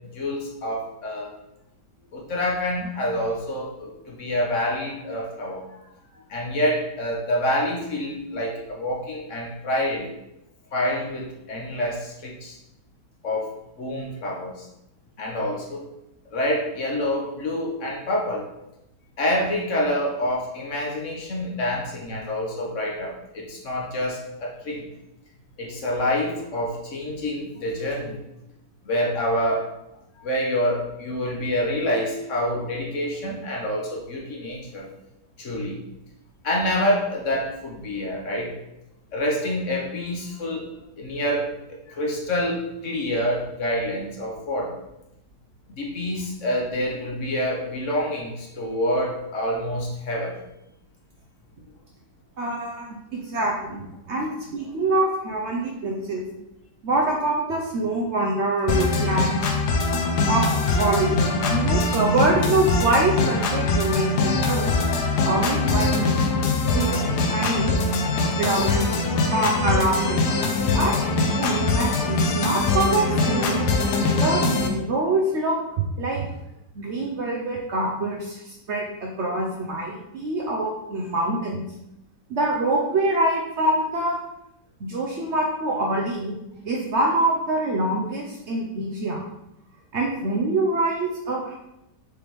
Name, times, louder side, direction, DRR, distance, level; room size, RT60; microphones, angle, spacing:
voice 1, 0.1-1.3 2.1-5.8 6.3-10.1 10.7-12.6 13.2-13.5 13.8-14.7 15.2-15.9 16.3-18.5 19.2-24.9 25.6-28.2 28.8-29.7 30.2-34.9 35.4-35.8 36.4-38.5 39.1-41.5 41.9-44.8 45.8-50.3, left 1 dB, 55° left, -2 dB, 1.0 m, -27 dB
voice 2, 52.4-56.2 56.8-59.4 60.3-61.2 61.5-64.7 65.2-66.2 66.7-67.0 67.3-67.8 68.4-68.9 69.3-73.6 74.2-75.6 76.0-76.3 76.8-81.7 82.3-84.2 84.8-86.3 86.6-89.2 89.9-91.5, right 2 dB, 75° right, -1 dB, 0.6 m, -25 dB
sound 1, 58.7-74.7, left 3 dB, 70° left, 1.2 m, -22 dB
5.0 x 3.4 x 3.1 m, 0.87 s
omnidirectional pair, 1.9 m